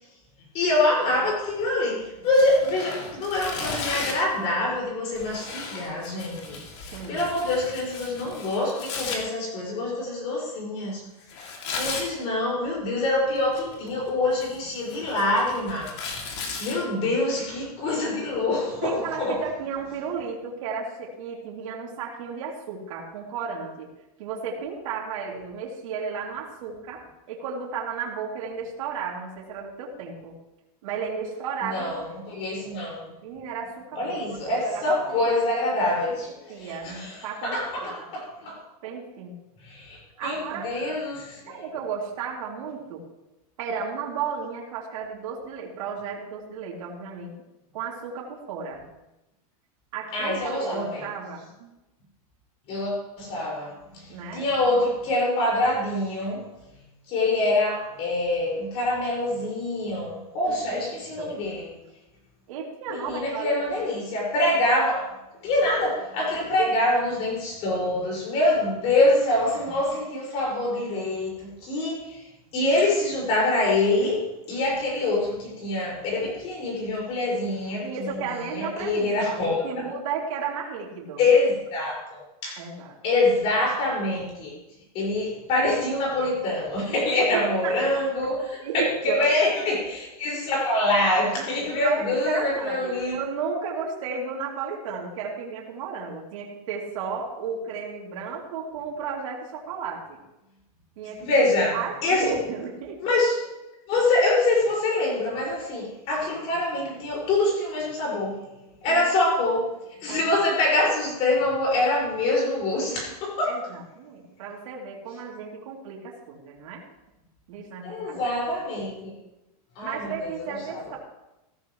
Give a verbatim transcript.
E eu amava aquilo ali. Você, veja, não é uma coisa agradável de você mastigar, gente. Pelo amor de Deus, crianças não gostam de comer essas coisas, gostam dessas docinhas. Eles não, meu Deus, era o pior que tinha. O olho se enchia de lágrima. Meu Deus, que coisa de louco. Tem aquela que tinha um pirulito que, era, que vinha num saquinho de açúcar, com corante. Que você pintava ele, mexia ele lá no açúcar e quando botava na boca ele ainda estourava. Não sei se era do teu tempo. Mas ele ainda estourava. Não, não peguei isso não. Menina, era açúcar. Olha isso, é só coisas agradáveis. Tia, enfim. Meu Deus. O que eu gostava muito era uma bolinha que eu acho que era de doce de leite, projeto de doce de leite, obviamente, com açúcar por fora. Aquilo ah, isso eu gostava. Eu gostava. Né? Tinha outro que era um quadradinho, que ele era é, um caramelozinho. Poxa, eu esqueci o nome dele. E tinha nome. Menina, que era uma delícia. Pregava. Tinha nada. Aquele pregava nos dentes todos. Meu Deus do céu, você não sentia o sabor direito. Que... E ele se juntava, era ele e aquele outro que tinha. Ele era bem pequenininho, que vinha uma colherzinha. Isso que é a mesma coisa. Ele era roxo. E muda é que era mais líquido. Exato. Exato. Exatamente. Ele parecia um napolitano. Ele era morango, creme e chocolate. Meu Deus, eu nunca gostei do napolitano, que era que vinha com morango. Tinha que ter só o creme branco com o projeto de chocolate. Tinha que Veja, esse, mas você, eu não sei se você lembra, mas assim, aquilo claramente tinha, todos tinham o mesmo sabor. Era só a cor. Se você pegasse os três, era o mesmo gosto. Exatamente. Pra você ver como a gente complica as coisas, não é? Diz, não é? Exatamente. Mas, Ai, Letícia,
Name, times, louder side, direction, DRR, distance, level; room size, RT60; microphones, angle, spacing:
voice 1, 0.5-11.1 11.4-19.4 31.6-33.1 33.9-38.6 39.6-41.7 50.1-51.1 52.7-56.4 57.1-61.7 62.9-65.1 65.4-79.6 81.2-82.6 83.0-84.5 84.9-93.1 101.2-102.3 103.0-103.3 103.9-108.4 108.8-109.7 110.0-113.6 117.8-119.1 119.8-121.0, left 2 dB, 30° left, -3 dB, 6.0 m, -25 dB
Tearing, 2.3-4.3 5.1-9.2 11.3-12.1 13.4-13.9 14.3-16.7, left 4 dB, 45° left, 2.8 m, -35 dB
voice 2, 18.8-23.9 24.2-30.3 30.8-32.0 32.3-32.4 33.2-35.2 36.5-37.9 38.8-39.3 40.2-40.7 41.5-43.0 43.6-47.3 47.7-48.8 49.9-51.7 54.1-54.4 60.5-60.8 61.2-61.4 62.5-63.6 66.6-66.7 77.8-81.2 82.6-83.0 86.9-88.3 88.6-89.2 91.8-100.2 101.0-101.3 101.7-103.2 108.9-109.1 110.1-110.2 113.4-116.8 117.5-118.2 119.8-121.0, right 6 dB, 55° right, -3 dB, 3.3 m, -33 dB
16.5 x 13.5 x 3.3 m, 0.96 s
supercardioid pair, 175°, 20 cm